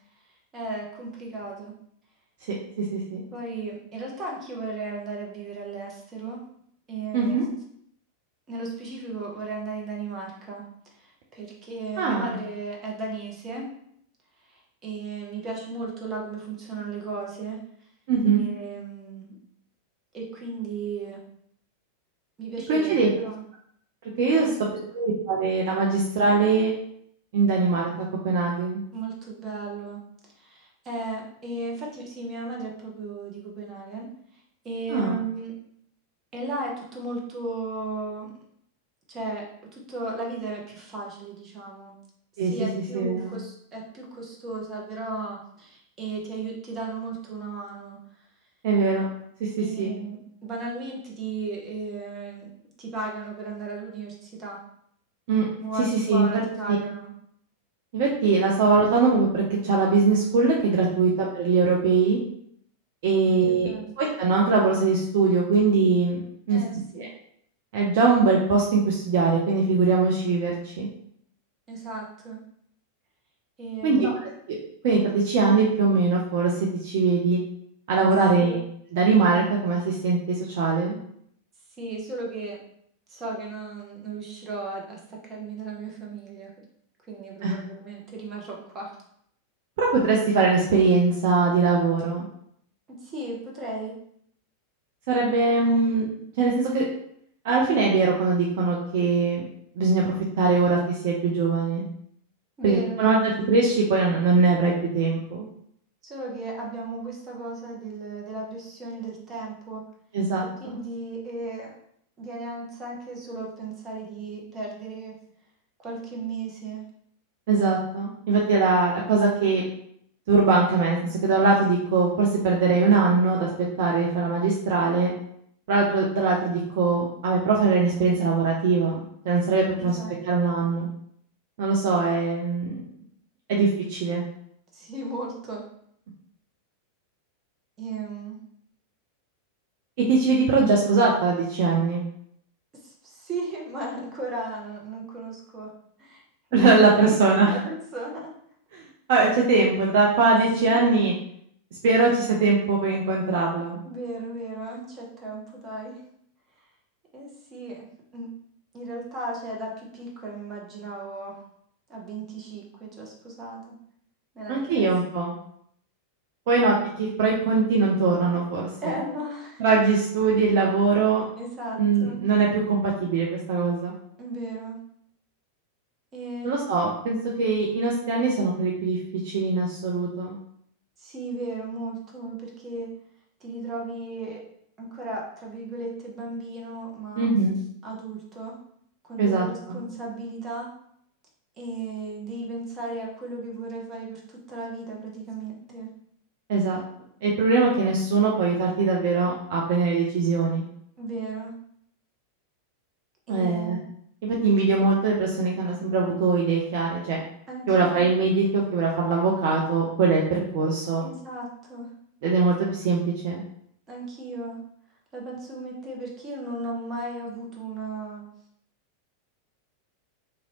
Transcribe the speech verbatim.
È complicato. Sì, sì, sì, sì. Poi in realtà anch'io vorrei andare a vivere all'estero e Mh-mh. nello specifico vorrei andare in Danimarca perché mia Ah, madre è danese e mi piace molto là come funzionano le cose mh-mh. e, e quindi mi piacerebbe Coincidenza, però. perché io sto pensando di fare la magistrale in Danimarca, a Copenaghen. Molto bello. Eh, e infatti sì, mia madre è proprio di Copenaghen e, Ah, mm, e là è tutto molto, cioè, tutto, la vita è più facile, diciamo. sì, Sì, sì, è sì, sì, è più, vero. cos- è più costosa, però e ti, aiu- ti danno molto una mano. È vero. Sì, sì, sì. E, banalmente ti, eh, ti pagano per andare all'università Mh, o sì, a sì, sì, scuola, ti infatti pagano. infatti la stavo valutando proprio perché c'ha la business school che è gratuita per gli europei, Che ehm, bello. poi t'hanno anche la borsa di studio, quindi, mhmm, nel Eh senso sì, che è già un bel posto in cui studiare, quindi figuriamoci viverci. esatto. E Quindi no, vabbè sì, quindi tra dieci anni più o meno forse ti ci vedi a lavorare in sì, Danimarca come assistente sociale. sì, solo che so che non, non riuscirò a, a staccarmi dalla mia famiglia, quindi probabilmente rimarrò qua. Però potresti fare l'esperienza di lavoro. Sì, potrei. Sarebbe un cioè nel senso che alla fine è vero quando dicono che bisogna approfittare ora che si è più giovane, perché Vero, una volta vero. che cresci poi non non ne avrai più tempo. Solo che abbiamo questa cosa del- della pressione del tempo e Esatto. quindi eh, viene ansia anche solo a pensare di perdere qualche mese. Esatto. Infatti è la la cosa che turba anche me, nel senso che da un lato dico: "Forse perderei un anno ad aspettare di fare la magistrale", dall'altro dall'altro dico: "Vabbè, però farei un'esperienza lavorativa, cioè non sarebbe proprio uno Esatto. sprecare un anno." Non lo so, è mhmm, è difficile. Sì, molto. Ehm, E ti ci vedi però già sposata tra dieci anni? s- sì, ma ancora non, non conosco La la persona. la persona. Vabbè, c'è tempo, tra qua a dieci Sì, anni spero ci sia tempo per incontrarla. vero, vero, c'è tempo, dai. Eh sì, mm, in realtà, cioè, da più piccola mi immaginavo a venticinque già sposata, nella mia Anche io un testa. po'. Poi noti che i pro e i conti non tornano forse. Eh no, Tra gli studi e il lavoro, mhmm, esatto, non è più compatibile questa cosa. vero. E Non lo so, penso che i nostri anni siano quelli più difficili in assoluto. sì, vero, molto, perché ti ritrovi ancora, tra virgolette, bambino, ma Mh-mh, adulto, con delle esatto. responsabilità e devi pensare a quello che vorrai fare per tutta la vita praticamente. Esatto. E il problema è che nessuno può aiutarti davvero a prendere decisioni. Vero. Ehm, E infatti invidio molto le persone che hanno sempre avuto idee chiare, cioè chi voleva fare il anch'io, medico, chi voleva fare l'avvocato, quello è il percorso esatto, ed è molto più semplice. anch'io. La penso come te perché io non ho mai avuto una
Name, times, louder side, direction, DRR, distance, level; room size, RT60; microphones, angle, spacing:
voice 1, 0.5-1.8 3.3-6.4 6.9-7.4 8.5-10.6 10.9-13.7 14.4-17.6 18.2-19.4 20.1-21.2 22.4-23.4 24.3-24.6 28.9-30.0 30.4-34.1 34.3-35.5 36.3-38.3 39.1-42.0 42.4-48.0 49.6-52.5 52.8-54.6 55.6-57.1 63.2-63.9 66.5-67.1 71.7-72.4 73.6-74.2 78.3-78.6 81.8-82.6 83.1-86.7 87.1-89.0 92.9-93.9 102.6-103.4 106.0-109.8 110.6-111.7 112.2-115.1 115.8-116.8 129.8-130.2 134.7-135.6 137.8-138.4 142.8-145.7 146.0-146.2 147.0-148.3 150.3-150.9 153.8-156.0 157.1-157.9 158.1-158.3 158.7-161.4 161.9-163.7 164.3-164.9 168.8-169.6 171.4-172.2 174.2-174.8 176.1-176.6 181.0-183.0 183.4-184.4 184.8-187.3 187.8-188.6 189.0-190.7 191.6-195.9 201.0-201.6 203.3-203.8 207.5-208.0 211.0-211.9 213.9-214.6 215.1-218.2, right 3 dB, 25° right, -2 dB, 0.9 m, -35 dB
voice 2, 2.8-3.2 7.1-7.4 12.0-12.3 18.1-18.4 22.7-23.1 24.2-24.5 24.9-26.7 27.3-28.8 34.9-35.2 42.4-42.7 42.9-43.3 48.6-49.1 49.4-49.9 55.3-55.5 55.9-56.4 56.7-56.8 57.9-62.2 63.0-63.7 64.0-66.2 66.5-67.1 67.7-70.9 73.8-74.1 74.8-77.4 77.9-78.6 78.9-81.0 87.4-87.5 89.8-92.3 95.1-96.1 96.4-96.8 97.4-99.5 99.8-101.8 102.6-105.5 110.1-110.8 117.5-119.6 120.3-123.5 123.8-125.1 125.7-130.0 130.2-130.9 131.6-132.8 133.5-134.2 140.1-142.0 146.5-147.6 148.8-151.1 151.8-153.8 164.5-165.3 166.5-168.7 169.6-171.3 171.8-173.9 176.4-179.0 179.2-180.3 187.2-187.6 189.2-189.8 196.5-196.8 197.2-200.6 203.3-203.8 204.2-207.2 207.7-211.0 212.2-213.4, right 4 dB, 50° right, -2 dB, 0.5 m, -22 dB
2.8 x 2.6 x 3.0 m, 0.68 s
figure-of-eight pair, 90°, 0 cm